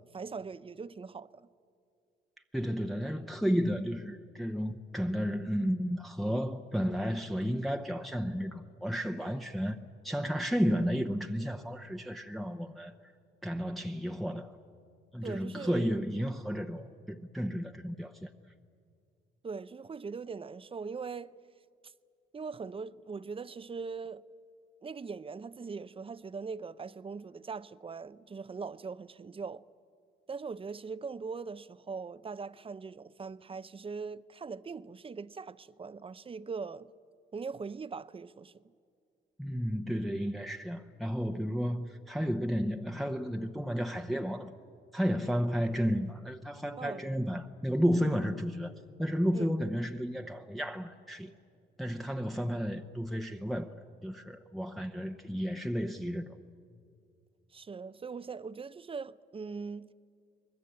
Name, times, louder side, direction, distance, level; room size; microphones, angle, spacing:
voice 1, 0.0-1.5 15.2-16.0 19.4-21.3 22.3-24.2 24.8-29.6 30.3-36.9 37.3-38.6 46.8-47.3 49.3-49.6 57.5-59.9, right 5 dB, 30° right, 0.6 m, -41 dB
voice 2, 2.5-9.8 10.0-12.9 13.4-14.6 15.1-18.3 39.4-44.5 44.9-48.7 49.0-51.3 51.8-53.7 54.0-56.4, equal, ahead, 0.9 m, -32 dB
25.0 x 20.5 x 8.7 m
cardioid pair, 90°, 20 cm